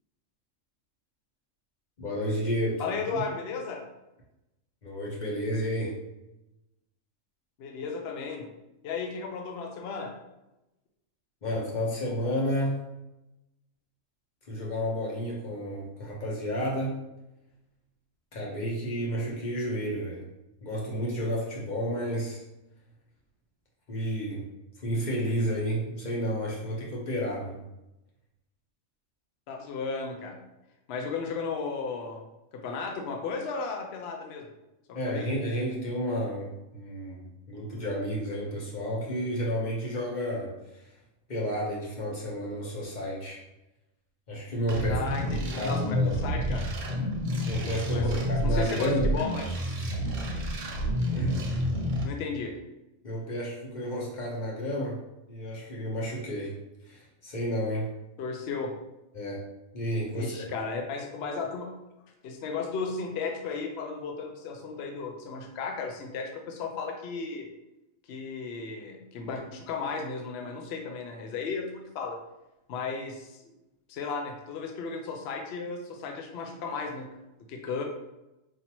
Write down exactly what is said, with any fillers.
Boa noite, Diego. Tudo Fala aí, Eduardo, bem? beleza? Noite, beleza? E aí? Beleza também. E aí, o que que aprontou no final de semana? Mano, final de semana fui jogar uma bolinha com, com a rapaziada. Acabei que machuquei o joelho, velho. Gosto muito de jogar futebol, mas fui, fui infeliz aí. Não sei não, acho que vou ter que operar, velho. Tá zoando, cara. Mas jogando, jogando campeonato, alguma coisa ou era pelada mesmo? Só É, a corrida? gente, a gente tem uma, um grupo de amigos aí, um pessoal que geralmente joga pelada aí de final de semana no society. Acho que meu pé ficou Ah, entendi. machucado Nossa, mas no no, site, cara. meu pé ficou machucado Não na sei se você gosta de grama. futebol, mas não entendi. Meu pé acho que ficou enroscado na grama e acho que eu machuquei. Sei não, hein? Torceu. É. E aí, Ixi, você? cara. é- Mas, mas a turma. Esse negócio do sintético aí, falando, voltando para esse assunto aí do, do se machucar, cara, o sintético o pessoal fala que, que, que machuca mais mesmo, né? Mas não sei também, né? Isso aí é a turma que fala. Mas, sei lá, né? Toda vez que eu joguei no Society, o Society acho que machuca mais, né, cara, do que Cup.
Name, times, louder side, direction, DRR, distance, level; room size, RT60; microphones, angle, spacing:
voice 1, 2.0-3.2 4.8-5.9 11.4-12.8 14.5-17.0 18.3-20.2 20.6-22.4 23.9-24.5 24.8-27.6 34.9-40.9 41.3-43.4 44.3-45.0 45.6-46.2 47.5-49.1 51.1-51.5 53.0-55.0 55.3-56.5 56.9-57.9 59.1-59.4 59.7-60.5, equal, 35° left, -3 dB, 1.0 m, -31 dB
voice 2, 2.8-3.8 7.6-8.5 8.8-10.1 29.5-30.4 30.9-32.2 32.5-34.5 34.9-35.3 44.9-46.6 47.9-49.9 52.0-52.5 58.2-58.7 60.1-61.7 62.2-67.5 68.1-72.2 72.7-73.4 73.9-77.1 77.5-77.8, left 4 dB, 60° left, 3 dB, 0.7 m, -35 dB
sound 1, 44.7-52.1, equal, 55° right, 0.5 m, -29 dB
4.9 x 2.7 x 2.9 m, 0.94 s
omnidirectional pair, 1.4 m